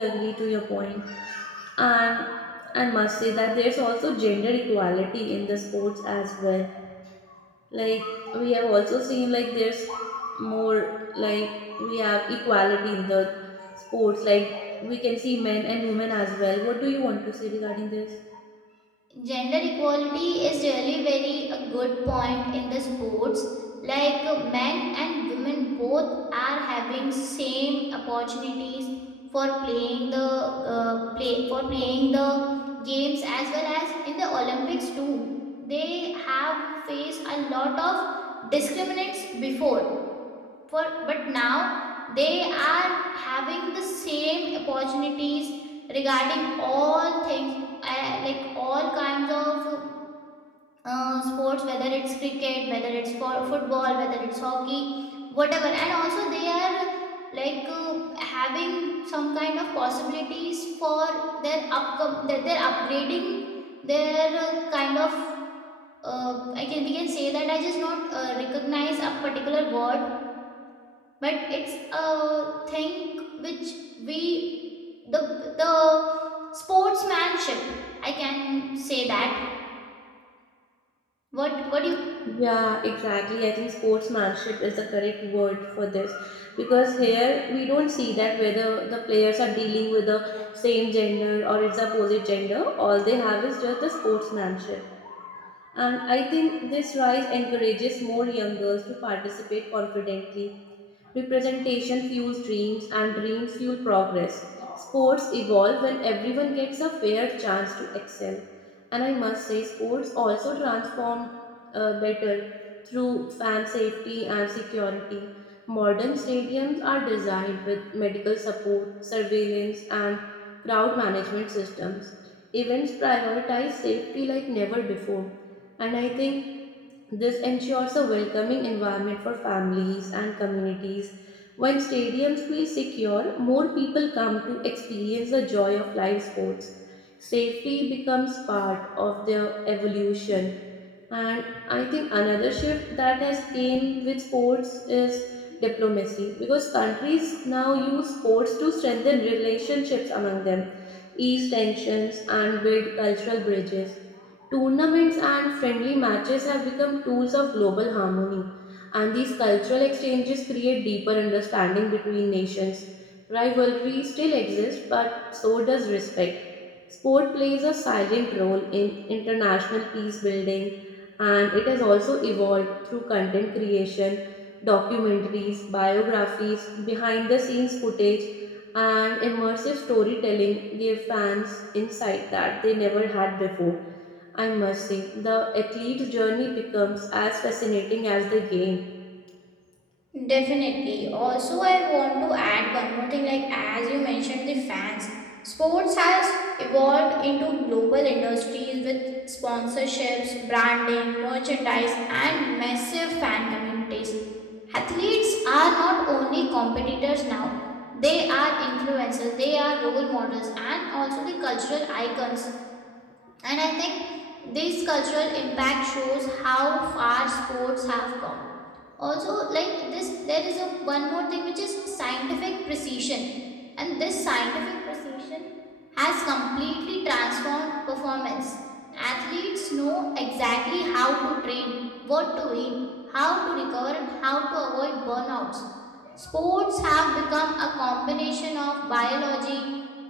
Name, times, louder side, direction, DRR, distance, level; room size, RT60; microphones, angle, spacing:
voice 1, 0.0-6.9 7.3-7.4 7.7-18.4 82.3-100.5 101.1-108.4 108.9-111.3 111.7-112.4 112.9-115.3 115.7-120.2 120.6-122.1 122.5-125.3 125.8-126.4 127.1-140.5 141.1-153.9 154.5-162.8 163.3-166.3 167.0-174.2 174.6-183.8 184.3-188.8 210.9-211.0 221.9-222.3 224.9-225.3 228.9-229.2 229.8-230.0 236.1-236.3, left 2 dB, 25° left, 2 dB, 0.4 m, -25 dB
voice 2, 19.1-23.4 23.8-26.1 26.3-28.8 29.3-32.4 32.8-35.2 35.6-38.0 38.4-39.9 40.7-41.7 42.1-45.5 45.9-47.5 47.8-49.8 50.8-54.9 55.3-56.9 57.3-63.4 63.8-65.2 66.0-70.1 71.2-71.6 71.9-73.1 73.4-74.4 75.0-76.1 76.7-77.6 78.0-79.3 81.3-81.9 190.1-195.1 195.4-199.0 199.3-204.1 204.7-207.5 207.9-212.5 213.4-214.0 214.4-218.4 219.0-223.2 223.8-225.5 225.9-228.5 228.9-231.7 232.0-232.7 233.1-235.6 236.2-239.7, right 1 dB, ahead, -5 dB, 2.5 m, -26 dB
21.5 x 9.6 x 2.2 m, 2.1 s
head